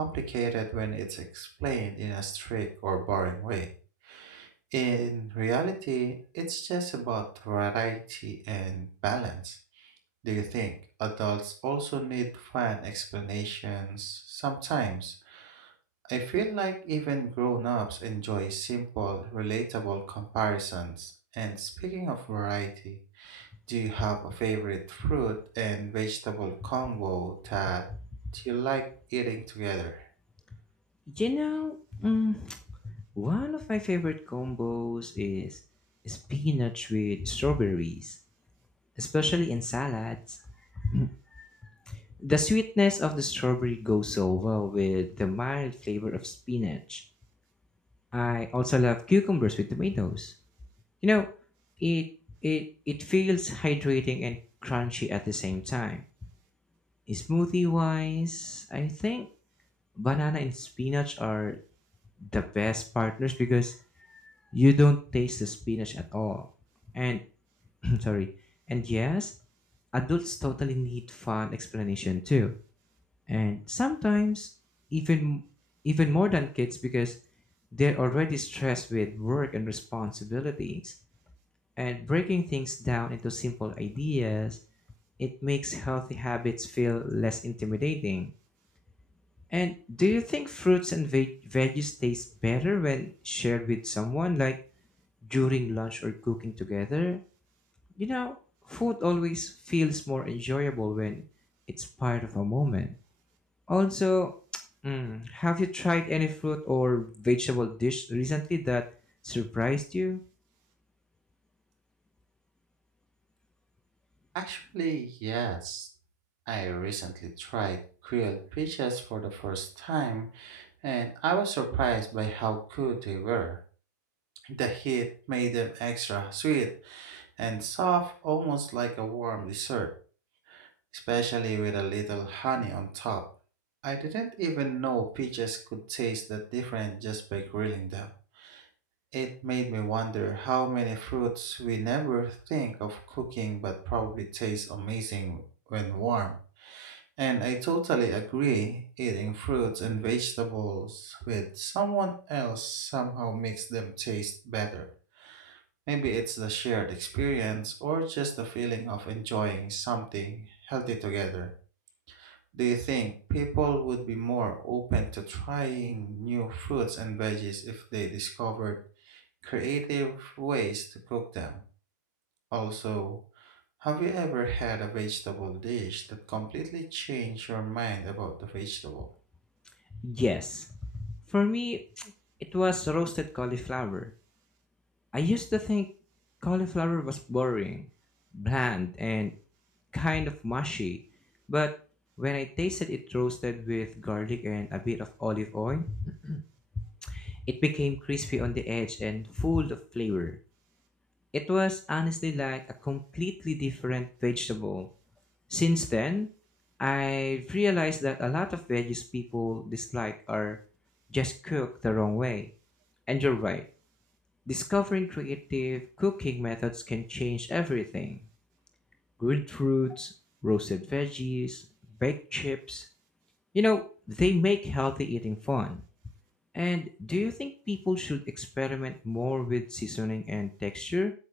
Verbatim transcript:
complicated when it's explained in a strict or boring way. In reality, it's just about variety and balance. Do you think adults also need fun explanations sometimes? I feel like even grown ups enjoy simple, relatable comparisons. And speaking of variety, do you have a favorite fruit and vegetable combo that you like eating together? You know, mm, one of my favorite combos is spinach with strawberries, especially in salads. The sweetness of the strawberry goes so well with the mild flavor of spinach. I also love cucumbers with tomatoes. You know, it it it feels hydrating and crunchy at the same time. Smoothie wise, I think banana and spinach are the best partners because you don't taste the spinach at all. And sorry. And yes, adults totally need fun explanation too. And sometimes even even more than kids because they're already stressed with work and responsibilities. And breaking things down into simple ideas, it makes healthy habits feel less intimidating. And do you think fruits and veg- veggies taste better when shared with someone, like during lunch or cooking together? You know, food always feels more enjoyable when it's part of a moment. Also, mm, have you tried any fruit or vegetable dish recently that surprised you? Actually, yes. I recently tried grilled peaches for the first time, and I was surprised by how good they were. The heat made them extra sweet and soft, almost like a warm dessert, especially with a little honey on top. I didn't even know peaches could taste that different just by grilling them. It made me wonder how many fruits we never think of cooking but probably taste amazing when warm. And I totally agree, eating fruits and vegetables with someone else somehow makes them taste better. Maybe it's the shared experience or just the feeling of enjoying something healthy together. Do you think people would be more open to trying new fruits and veggies if they discovered creative ways to cook them? Also, have you ever had a vegetable dish that completely changed your mind about the vegetable? Yes. For me, it was roasted cauliflower. I used to think cauliflower was boring, bland, and kind of mushy. But when I tasted it roasted with garlic and a bit of olive oil, it became crispy on the edge and full of flavor. It was honestly like a completely different vegetable. Since then, I've realized that a lot of veggies people dislike are just cooked the wrong way. And you're right. Discovering creative cooking methods can change everything. Grilled fruits, roasted veggies, baked chips. You know, they make healthy eating fun. And do you think people should experiment more with seasoning and texture?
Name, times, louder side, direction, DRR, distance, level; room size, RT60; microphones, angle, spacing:
voice 1, 0.0-3.7 4.0-9.6 10.2-10.7 11.0-15.7 16.1-27.8 28.3-28.8 29.1-30.0 114.3-115.9 116.5-117.8 118.0-123.6 124.4-129.9 130.5-130.7 131.1-133.2 133.8-138.1 138.4-138.6 139.1-145.4 145.7-154.9 155.2-155.6 155.9-161.5 162.2-168.8 169.1-171.6 172.5-173.5 173.8-176.0 176.3-179.0, right 6 dB, 40° right, 4 dB, 3.4 m, -31 dB
voice 2, 31.2-32.6 32.8-35.6 36.0-38.2 39.0-40.4 40.8-41.5 41.9-47.0 48.1-50.3 51.0-51.3 51.8-52.0 52.4-56.0 57.1-59.3 60.0-61.6 62.2-63.7 64.1-64.2 64.5-66.5 66.9-67.2 67.8-68.3 68.7-69.3 69.9-72.5 73.3-74.5 74.9-75.4 75.8-77.1 77.7-80.9 81.8-84.6 85.2-88.3 89.5-94.6 95.3-97.2 98.0-98.4 98.7-101.2 101.8-102.9 103.7-104.3 104.8-108.8 109.2-110.2 179.9-180.7 180.9-182.1 182.5-184.1 185.1-185.9 186.4-187.9 188.3-189.3 189.9-191.0 191.5-191.7 192.2-196.4 196.8-200.4 201.3-204.9 205.5-206.3 206.8-210.6 211.1-212.5 213.1-213.6 214.5-218.2 219.2-220.1 220.4-221.6 222.0-222.9 223.5-225.8 226.5-231.1, left 2 dB, 10° left, 7 dB, 1.0 m, -29 dB
9.6 x 8.6 x 4.9 m, 0.37 s
hypercardioid pair, 125°, 10 cm